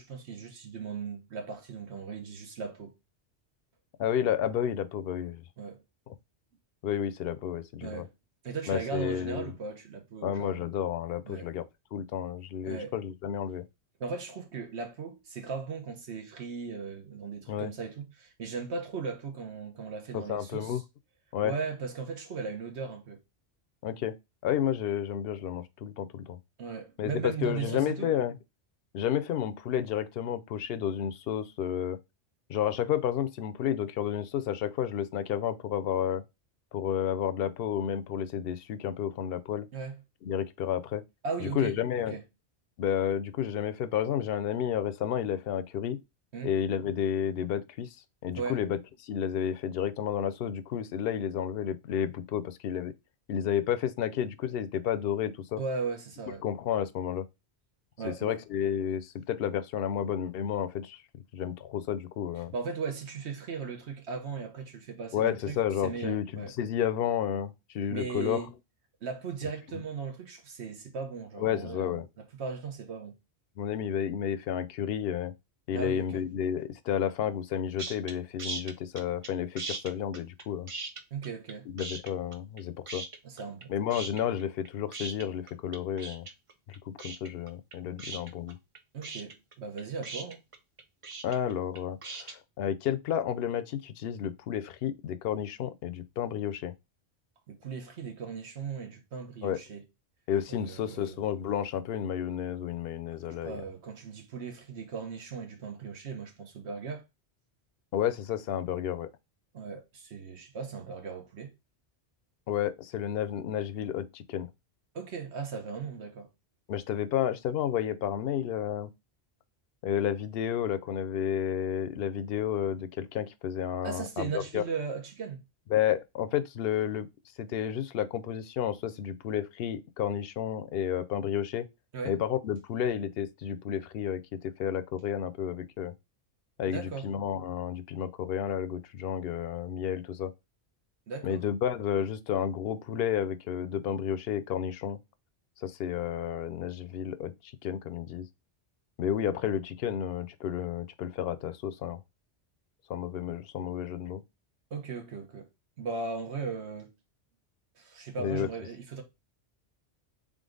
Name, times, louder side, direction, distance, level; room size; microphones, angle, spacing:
voice 1, 0.0-2.9 5.6-5.8 7.8-8.1 8.4-10.6 11.2-11.4 12.7-12.9 14.0-20.8 21.4-23.2 26.6-28.1 39.7-40.0 41.2-41.8 42.1-42.2 46.3-46.5 48.4-48.6 55.6-56.4 58.0-58.4 62.5-65.6 65.8-66.5 67.9-68.5 69.0-73.1 75.7-76.2 81.1-81.7 83.2-83.7 88.9-90.4 97.5-99.8 100.5-101.2 103.2-107.0 109.5-111.5 114.9-116.3 123.8-125.4 131.9-132.1 136.7-137.1 141.1-141.4 154.7-155.5 155.8-156.9 157.8-159.0, right 5 dB, 75° right, 1.3 m, -37 dB
voice 2, 4.0-5.4 6.8-8.0 8.7-9.5 10.2-11.6 11.9-13.6 17.5-17.7 20.1-20.8 21.3-21.5 23.8-24.2 24.4-26.4 27.0-28.4 28.9-32.0 32.5-36.2 36.7-39.7 40.2-41.0 41.4-42.1 42.8-46.0 46.4-48.0 48.2-52.9 53.3-55.6 56.4-57.3 58.0-61.0 61.3-62.5 65.1-68.4 69.7-69.8 71.4-72.1 73.6-75.3 75.7-80.7 81.7-83.0 83.7-86.3 86.7-88.6 91.2-96.7 99.4-99.6 100.3-103.6 107.9-109.1 112.5-114.5 116.7-118.9 119.8-124.6 125.7-127.1 127.4-131.7 132.0-135.9 136.6-140.3 141.2-145.0 145.6-148.3 149.0-152.0 152.9-154.2 158.2-158.5, left 9 dB, 65° left, 0.7 m, -31 dB
sound 1, 77.8-78.1 78.4-79.3 79.6-81.5 81.8-82.6 82.9-83.6 83.9-92.3, right 3 dB, 35° right, 0.6 m, -39 dB
3.7 x 3.6 x 3.8 m
omnidirectional pair, 1.1 m